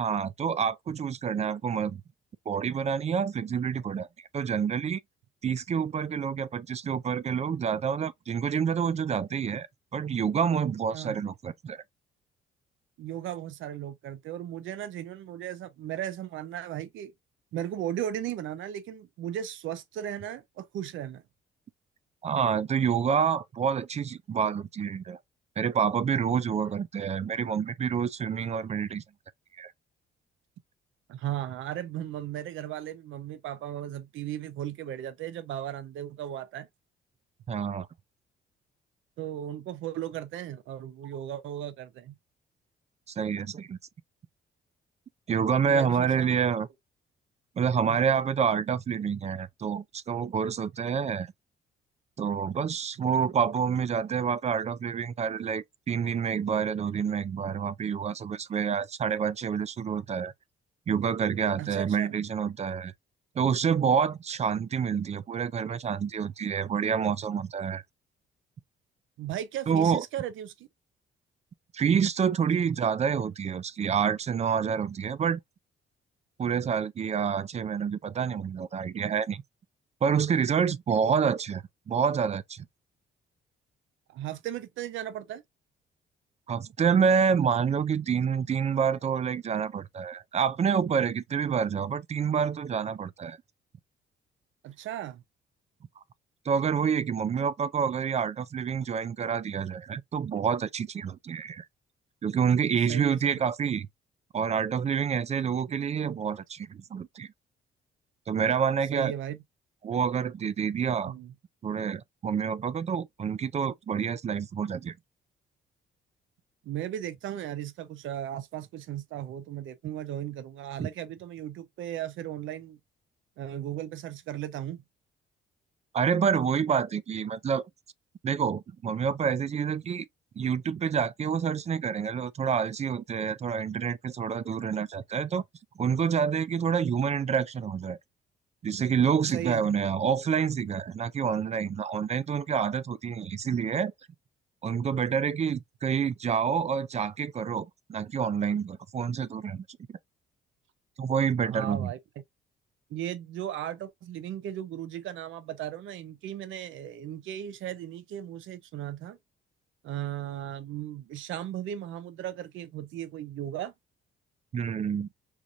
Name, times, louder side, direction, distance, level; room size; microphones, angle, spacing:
voice 1, 0.0-2.0 2.5-4.1 4.3-5.0 5.4-9.7 9.9-11.8 22.2-25.2 25.6-29.0 29.6-29.7 37.5-37.9 43.1-43.8 45.3-46.7 47.6-51.3 52.2-60.3 60.9-62.9 63.4-67.8 69.7-70.0 71.7-75.4 76.4-79.4 80.0-82.7 86.5-93.4 96.5-101.6 102.2-103.9 104.3-107.3 108.3-109.1 109.8-111.1 111.6-114.9 120.8-120.9 125.9-127.7 128.2-130.1 130.4-135.4 135.8-138.0 138.6-143.9 144.6-149.6 151.0-151.9 164.5-165.1, right 7 dB, 35° right, 0.4 m, -28 dB
voice 2, 13.0-17.1 17.5-21.2 31.1-36.7 39.2-42.1 45.7-46.4 47.8-48.0 61.6-62.1 69.2-70.7 84.1-85.4 94.6-95.2 102.9-103.2 108.9-109.4 111.1-111.3 116.6-122.8 123.4-124.8 139.3-139.9 151.5-152.0 152.9-159.2 159.8-163.7, right 11 dB, 75° right, 0.6 m, -36 dB
4.5 x 2.6 x 2.4 m
cardioid pair, 90°, 20 cm